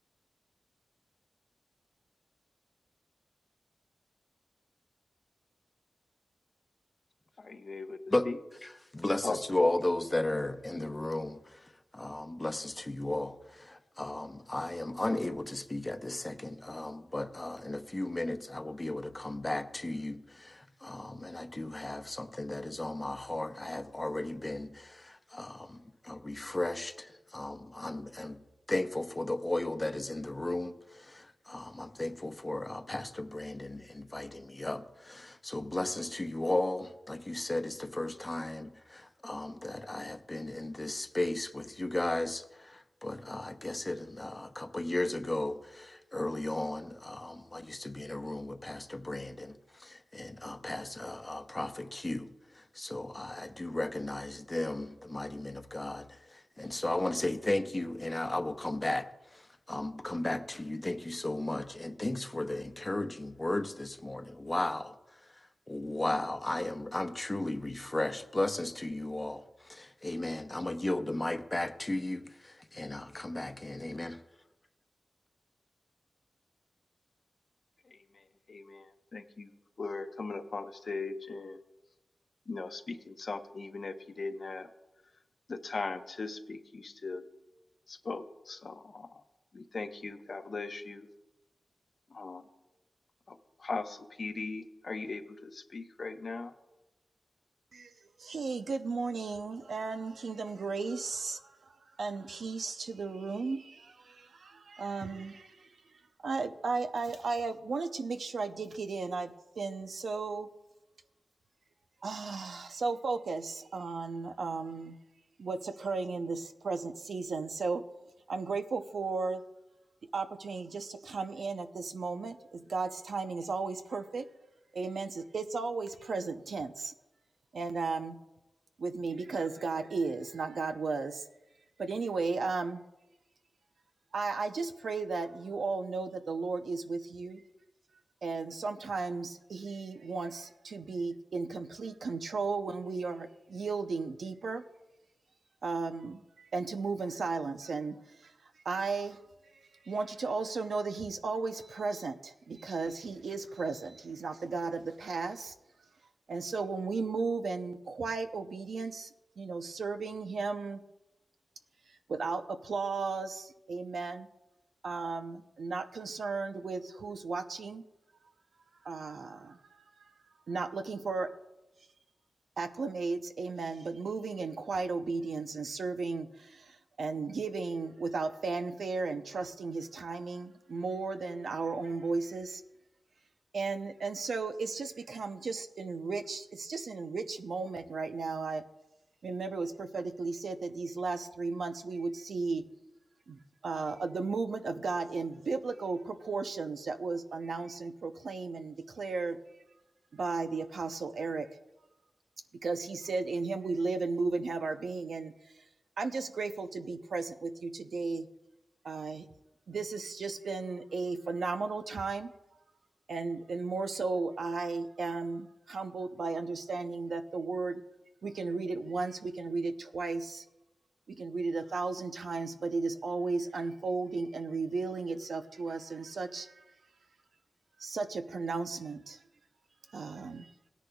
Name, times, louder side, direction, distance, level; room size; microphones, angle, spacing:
voice 1, 7.4-8.0 8.3-8.4 9.2-9.4 77.9-79.5 79.8-81.6 82.5-84.7 85.5-87.2 87.9-89.2 89.5-91.1 92.1-92.4 93.3-96.5, left 3 dB, 65° left, 0.9 m, -39 dB
voice 2, 8.6-28.4 28.7-74.2, left 2 dB, 30° left, 0.8 m, -35 dB
voice 3, 98.2-101.7 102.0-105.7 106.2-110.5 112.0-115.0 115.4-117.8 118.3-119.4 120.1-124.3 124.7-126.9 127.5-128.2 128.8-131.3 131.8-132.8 134.1-137.4 138.2-144.6 145.6-148.3 148.6-149.2 149.5-155.5 156.3-160.8 162.1-164.3 164.8-167.8 168.8-169.6 170.0-170.1 170.5-171.3 172.6-182.6 183.5-188.6 189.2-192.7 193.3-199.4 200.1-201.5 202.6-205.3 206.0-208.3 208.8-209.3 209.7-212.3 213.1-217.8 218.2-220.4 221.1-226.6 227.8-229.2 229.9-230.5, right 4 dB, 90° right, 0.6 m, -35 dB
17.5 x 10.0 x 2.3 m
cardioid pair, 60°, 0 cm